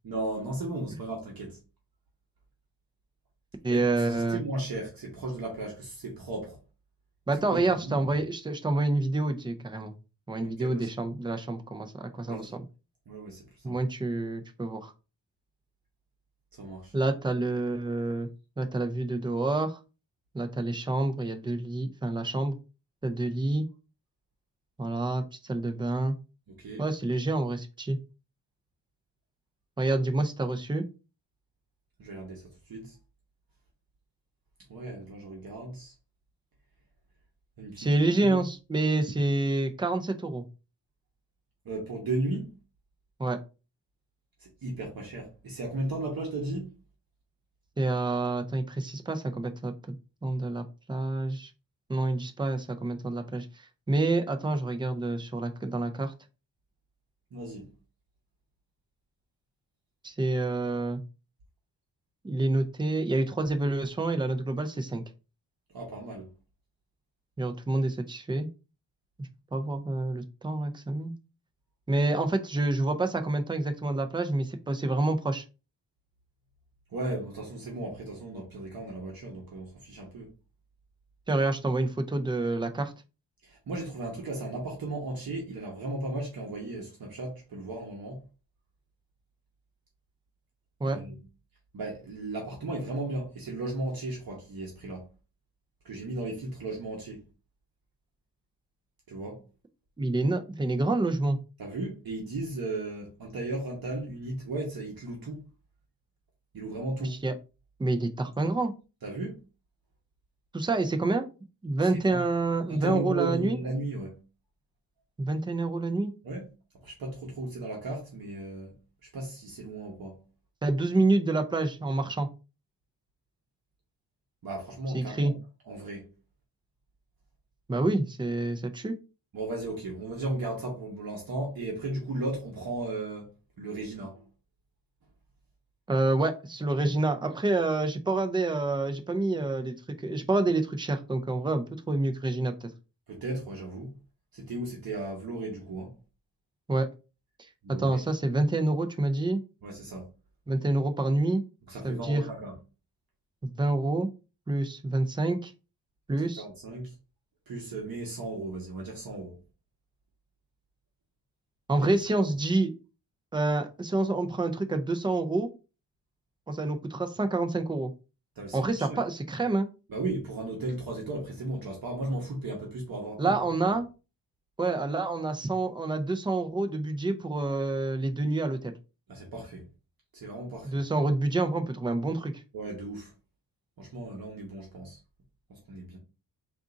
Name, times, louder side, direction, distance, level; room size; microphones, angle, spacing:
voice 1, 0.0-1.6 3.7-6.6 7.3-8.1 10.4-10.9 12.3-12.5 13.1-13.8 16.5-16.9 26.6-26.8 32.0-33.0 34.7-35.9 37.6-38.5 41.6-42.6 44.4-46.8 57.3-57.7 65.7-66.3 76.9-80.3 83.4-88.2 90.8-91.2 91.7-95.1 95.8-97.3 99.1-99.4 101.6-105.4 106.5-107.2 109.0-109.4 111.8-112.2 112.7-114.2 116.2-116.5 116.8-118.8 119.1-120.2 124.4-125.4 125.6-126.1 129.3-133.3 133.6-134.3 143.1-144.0 144.3-146.0 147.6-148.0 149.6-150.1 151.7-152.6 156.4-157.0 157.5-159.4 161.7-161.9 168.3-169.0 169.9-173.4 173.6-173.8 179.1-179.7 180.1-180.8 182.5-183.1 183.8-185.0 185.5-186.0, right 2 dB, 55° right, 1.0 m, -35 dB
voice 2, 3.6-4.4 7.3-9.9 10.3-12.5 13.6-14.9 16.9-18.3 18.6-19.8 20.3-22.6 23.0-23.7 24.8-26.2 26.8-28.0 29.8-30.9 37.8-40.4 43.2-43.4 47.8-50.0 50.2-51.5 51.9-53.5 53.9-56.1 60.0-61.0 62.2-65.0 67.4-68.5 69.2-71.1 71.9-75.4 81.3-82.9 90.8-91.0 100.0-101.4 107.2-107.3 107.8-108.7 110.5-111.3 111.6-113.6 115.2-116.1 120.6-122.3 124.9-125.3 127.7-129.0 135.9-142.7 146.7-146.9 147.8-149.4 150.5-151.4 151.8-152.2 153.4-154.1 154.5-155.5 156.1-156.4 161.7-162.8 163.3-165.5 166.5-167.9 168.5-169.7 173.2-173.9 174.6-178.7 180.6-182.4, right 2 dB, 10° right, 0.3 m, -28 dB
3.6 x 2.5 x 3.8 m
wide cardioid pair, 160°, 43 cm